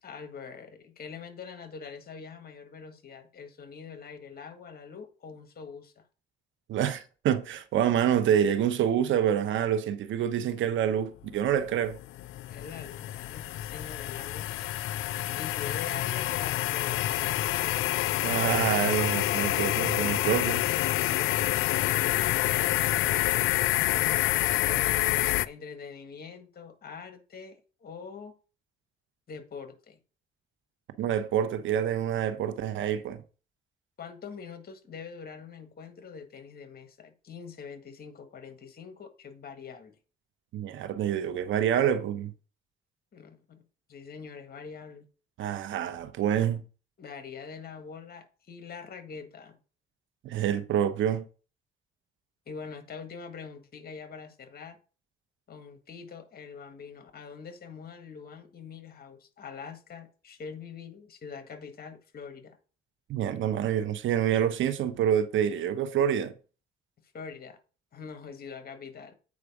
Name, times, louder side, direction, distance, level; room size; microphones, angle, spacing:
voice 1, 0.0-6.1 12.5-14.9 15.3-17.8 21.1-28.4 29.3-30.0 34.0-40.0 43.1-43.6 43.9-45.1 47.0-49.6 52.4-54.8 55.5-62.6 67.0-67.6 67.9-69.1, left 6 dB, 50° left, 1.8 m, -44 dB
voice 2, 6.7-12.0 18.2-20.7 31.0-33.2 40.5-42.3 45.4-46.6 50.2-51.2 63.1-66.3, right 9 dB, 75° right, 1.0 m, -27 dB
sound 1, 11.6-25.5, left 15 dB, 80° left, 0.4 m, -27 dB
8.4 x 4.9 x 4.8 m
cardioid pair, 90°, 20 cm